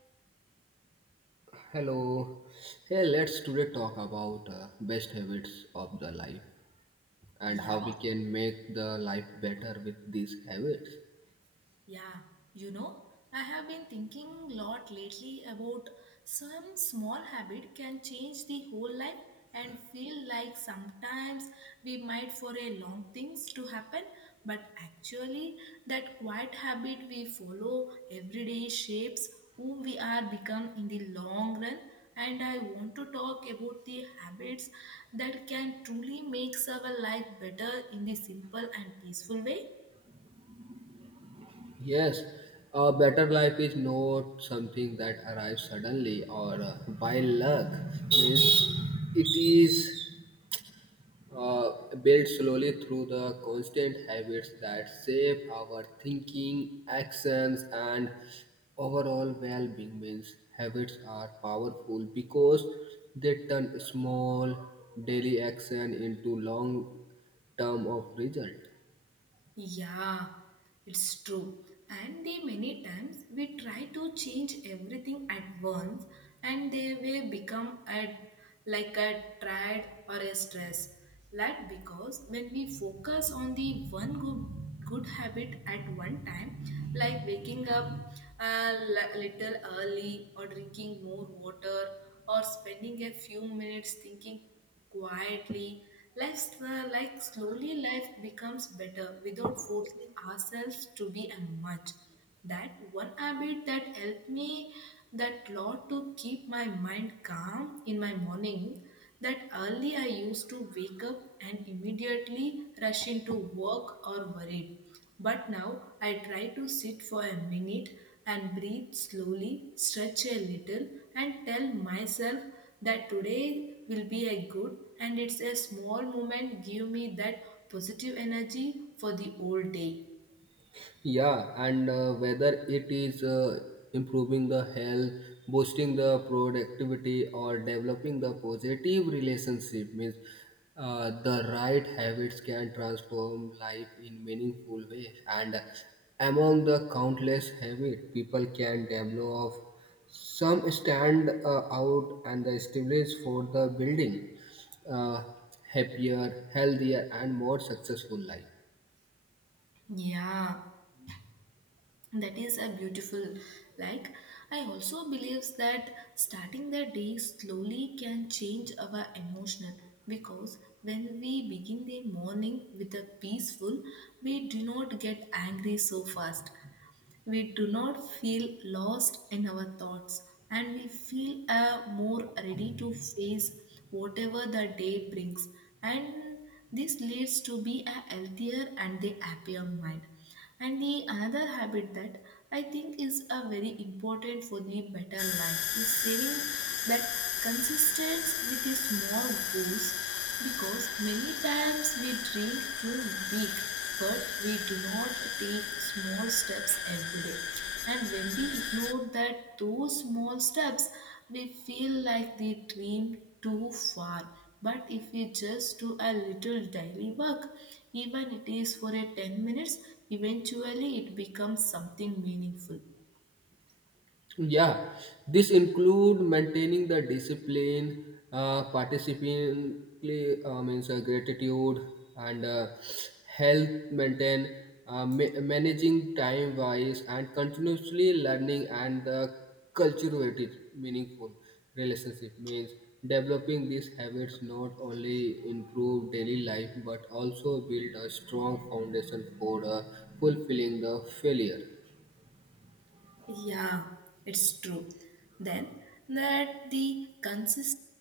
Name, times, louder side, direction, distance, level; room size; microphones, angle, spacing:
voice 1, 1.5-6.4 7.4-10.9 40.7-40.9 41.2-50.2 50.5-50.6 51.3-58.4 58.8-62.6 63.1-66.8 67.6-68.5 99.4-99.5 130.7-133.6 133.9-140.4 140.8-145.8 146.2-149.6 150.1-155.3 155.6-158.4 161.0-161.1 182.5-183.0 206.7-206.8 224.4-228.0 228.3-229.7 230.0-231.9 232.2-234.5 234.9-239.3 239.7-240.5 240.7-241.3 241.8-242.7 243.0-251.6 253.2-253.5 254.4-254.5, right 2 dB, 30° right, 1.3 m, -30 dB
voice 2, 7.5-8.0 11.9-12.3 12.5-13.0 13.3-19.3 19.5-29.3 29.6-31.9 32.2-39.7 69.6-70.4 70.9-71.6 71.9-81.0 81.3-94.4 94.9-95.8 96.2-101.9 102.4-108.8 109.2-114.8 115.2-118.0 118.3-130.0 159.9-160.7 161.1-161.2 162.1-169.8 170.1-170.6 170.8-176.9 177.3-180.2 180.5-185.5 185.8-203.7 204.0-214.3 214.6-222.8 242.5-242.6 253.3-253.9 254.3-255.0 255.4-257.7, right 3 dB, 70° right, 2.1 m, -35 dB
sound 1, 195.2-208.9, left 10 dB, 85° left, 1.6 m, -35 dB
26.0 x 22.5 x 9.6 m
head